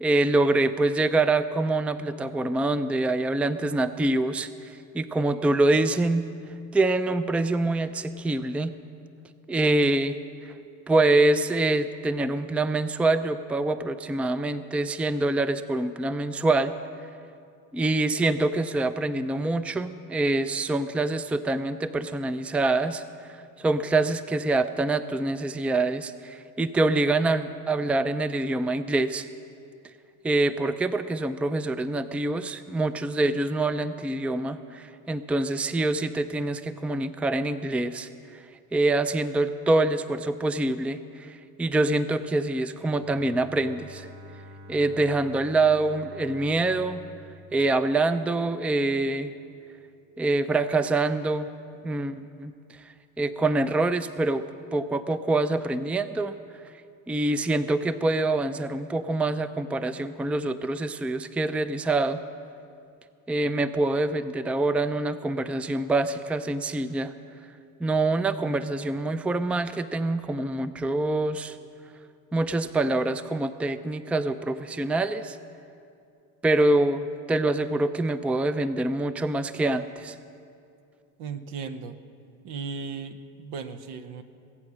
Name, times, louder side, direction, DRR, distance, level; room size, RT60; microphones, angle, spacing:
voice 1, 0.0-6.3 6.7-8.7 9.5-10.2 10.4-10.5 10.9-16.7 17.7-23.0 23.6-29.3 30.2-38.1 38.7-44.1 44.7-47.0 47.5-49.3 50.2-51.5 51.8-52.5 53.2-54.4 54.7-56.3 57.1-62.2 63.3-67.1 67.8-71.6 72.3-75.4 76.4-80.2, right 2 dB, 5° right, 12 dB, 0.4 m, -25 dB
Bowed string instrument, 42.7-48.7, equal, 45° right, 1.3 m, -47 dB
voice 2, 81.2-82.0 82.4-84.2, right 5 dB, 75° right, 9 dB, 1.0 m, -36 dB
21.5 x 8.6 x 6.2 m, 2.5 s
supercardioid pair, 75°, 40 cm